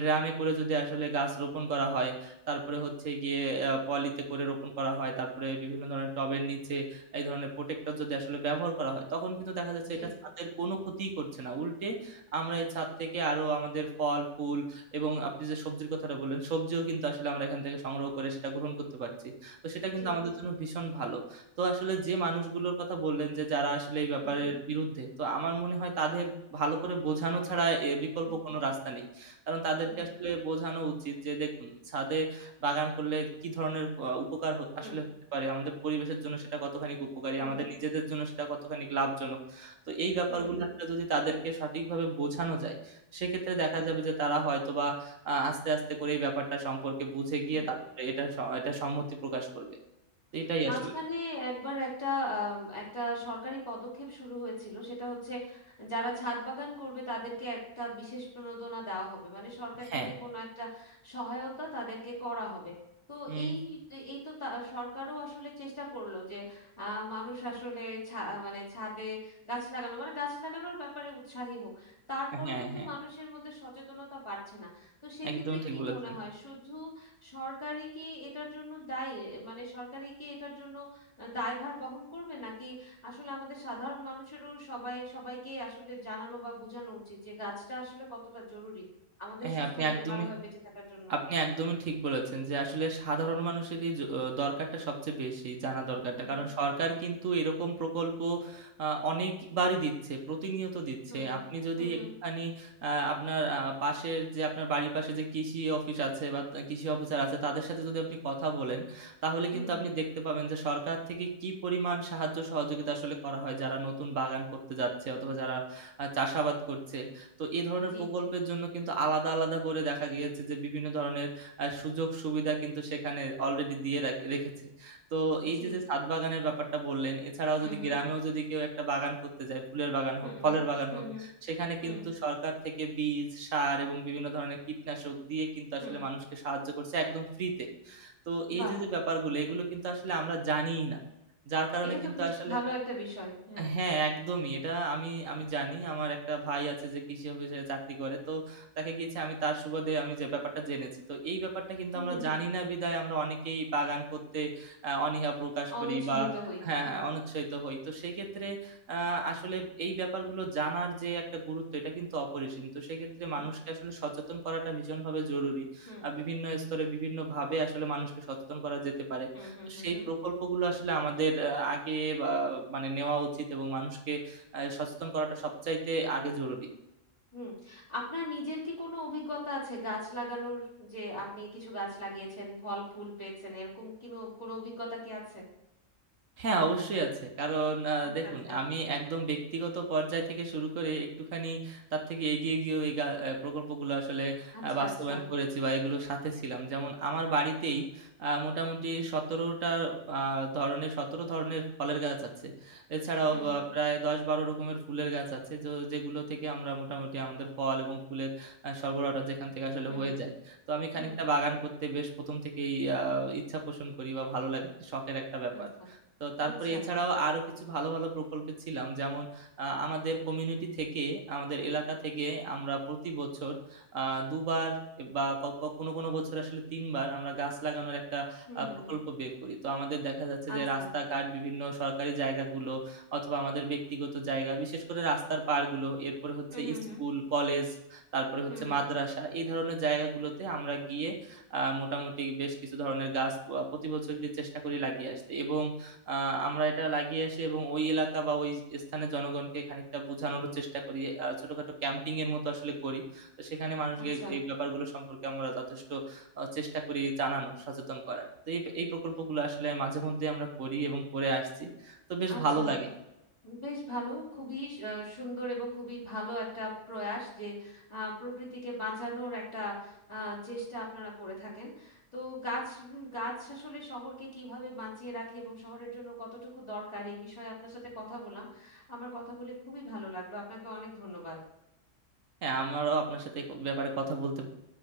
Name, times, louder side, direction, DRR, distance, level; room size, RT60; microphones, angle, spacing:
voice 1, 0.0-10.0 10.4-35.0 35.3-49.8 50.3-50.9 59.9-60.1 63.3-63.6 72.3-72.9 75.2-76.2 89.4-90.3 91.1-124.4 124.8-141.0 141.5-142.6 143.6-156.3 156.6-176.7 186.4-262.9 282.4-284.5, right 3 dB, 80° right, 4 dB, 1.5 m, -33 dB
voice 2, 19.8-20.2 24.2-24.6 28.2-28.3 29.8-30.1 34.8-35.0 37.4-37.6 40.3-40.5 47.5-47.7 50.6-62.7 63.1-88.9 89.2-90.5 90.7-91.1 96.1-96.5 101.1-101.4 101.8-102.1 109.5-109.9 117.8-118.3 125.3-125.8 127.6-128.0 130.2-130.6 130.9-131.2 131.8-132.1 135.8-136.0 138.5-138.8 141.8-143.7 151.9-152.4 155.7-157.1 163.3-163.5 165.9-166.1 169.3-170.1 177.3-185.4 188.0-188.6 194.5-195.3 203.3-203.6 209.8-210.2 211.0-211.2 215.5-215.9 216.4-216.9 228.5-229.0 230.5-230.9 236.5-237.0 238.5-238.8 254.0-254.4 262.3-262.7 263.4-281.4, equal, 20° left, -7 dB, 3.4 m, -39 dB
7.6 x 5.1 x 6.0 m, 0.86 s
omnidirectional pair, 1.3 m